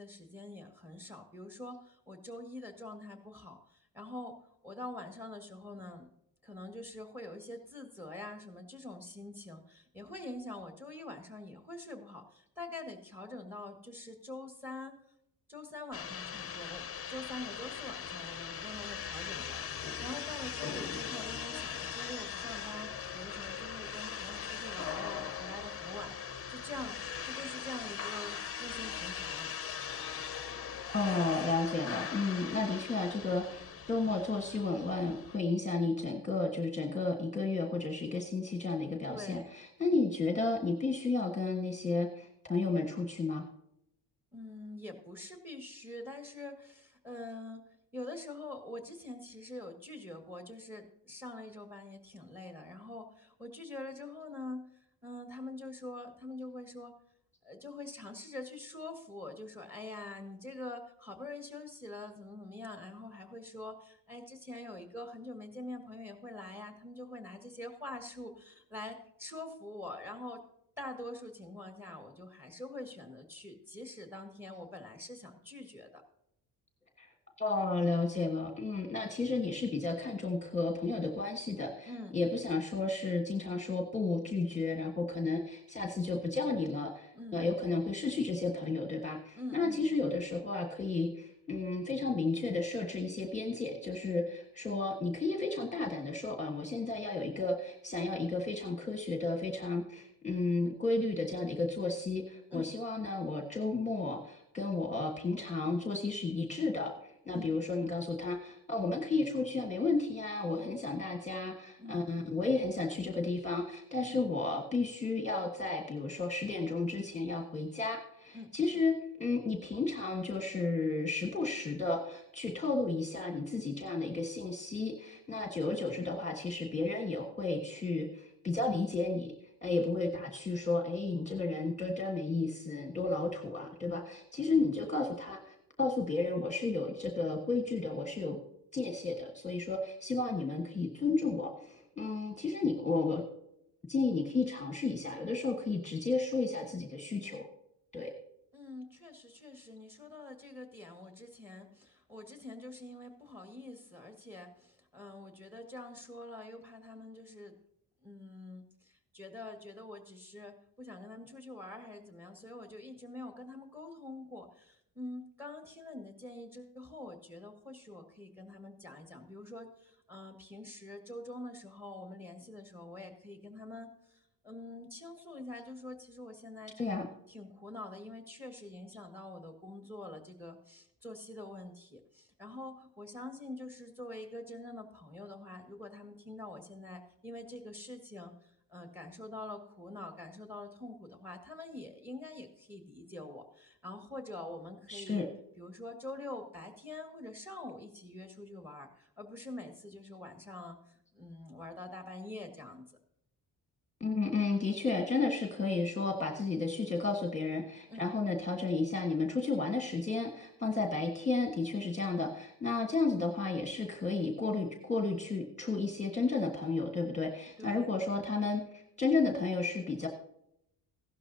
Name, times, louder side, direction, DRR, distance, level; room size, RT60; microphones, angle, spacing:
voice 1, 0.0-4.4 4.6-6.1 6.4-15.0 15.5-27.0 27.2-29.5 31.9-32.1 39.0-39.5 44.3-47.6 47.9-56.9 57.4-70.4 70.8-76.0 81.9-82.2 87.1-87.4 89.3-89.8 102.5-102.7 107.3-107.5 111.8-112.0 114.0-114.2 118.3-118.5 148.5-157.5 158.0-177.0 177.3-195.3 195.6-202.8 207.9-208.1 210.7-210.8 217.6-217.9, left 2 dB, 5° right, 5 dB, 1.9 m, -46 dB
sound 1, 15.9-35.4, left 8 dB, 35° left, 0.8 m, -40 dB
voice 2, 30.9-43.4 77.0-77.1 77.4-129.3 129.6-138.4 138.7-143.2 143.9-147.4 147.9-148.1 176.8-177.1 194.9-195.2 204.0-220.1, left 3 dB, 15° left, 3 dB, 1.5 m, -33 dB
16.0 x 12.0 x 2.8 m, 0.74 s
cardioid pair, 145°, 42 cm